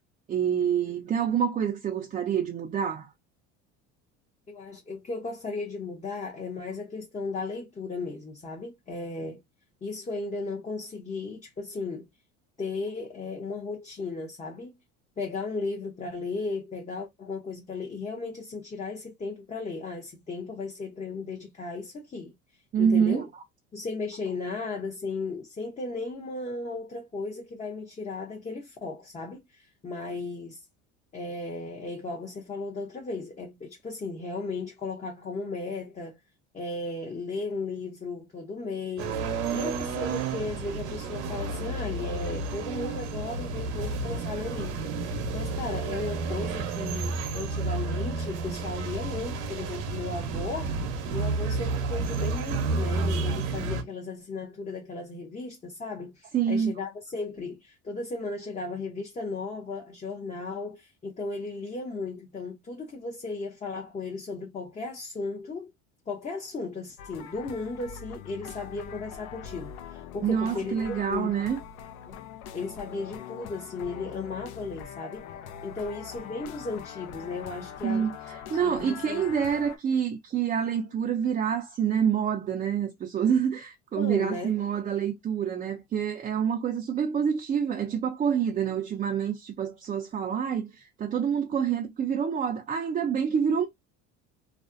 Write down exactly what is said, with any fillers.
E tem alguma coisa que você gostaria de mudar? Eu acho, o que eu gostaria de mudar é mais a questão da leitura mesmo, sabe? É, isso ainda não consegui, tipo assim, ter é, uma rotina, sabe? Pegar um livro para ler, pegar alguma coisa para ler e realmente assim tirar esse tempo para ler. Ah, esse tempo vai ser para eu me dedicar a isso aqui, Uhum. entendeu? Sem mexer em nada, sem, sem ter nenhuma outra coisa que vai me tirar daquele foco, sabe? Mas é, é igual você falou da outra vez. É é tipo assim, realmente colocar como meta, é, ler um livro todo mês. Nem que seja porque às vezes a pessoa fala assim, ah, é, todo mundo agora inventou de começar a ler livro. Mas, cara, é uma coisa que antigamente o pessoal lia muito. Por exemplo, meu avô, meu avô sempre foi do ler muito, né? Ele, ele fazia aquelas assinaturas daquelas revistas, sabe? Aí Sim. chegava sempre, toda semana chegava revista nova, jornal, então ele lia muito. Então, tudo que você ia falar com ele sobre qualquer assunto, qualquer assunto, assim, do mundo, assim, ele sabia conversar contigo. Por quê? Porque Nossa, que ele lia legal, muito. né? Ele sabia de tudo, assim, ele amava ler, sabe? Então, isso vem dos antigos, né? Eu acho que, a, Sim. Não, que e isso quem é. dera que, que a leitura virasse, né, moda, né? As pessoas como Não, virasse né? moda a leitura, né? Porque é uma coisa super positiva. É tipo a corrida, né? Ultimamente, tipo, as pessoas falam, ai, tá todo mundo correndo porque virou moda. Ah, ainda bem que virou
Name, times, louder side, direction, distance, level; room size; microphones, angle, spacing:
voice 1, 0.3-3.1 22.7-23.2 56.3-56.7 70.2-71.6 77.8-93.7, right 8 dB, 25° right, 0.4 m, -27 dB
voice 2, 4.5-9.4 9.8-12.1 12.6-14.7 15.2-22.3 22.8-23.3 23.7-30.6 31.1-36.2 36.5-65.7 66.1-71.3 72.1-72.2 72.5-75.2 75.6-78.1 78.6-79.2 84.0-84.5, left 3 dB, 20° left, 0.7 m, -35 dB
sound 1, 39.0-53.8, right 3 dB, 85° right, 0.7 m, -31 dB
sound 2, 67.0-79.8, left 9 dB, 65° left, 0.6 m, -43 dB
2.4 x 2.1 x 2.4 m
supercardioid pair, 95°, 33 cm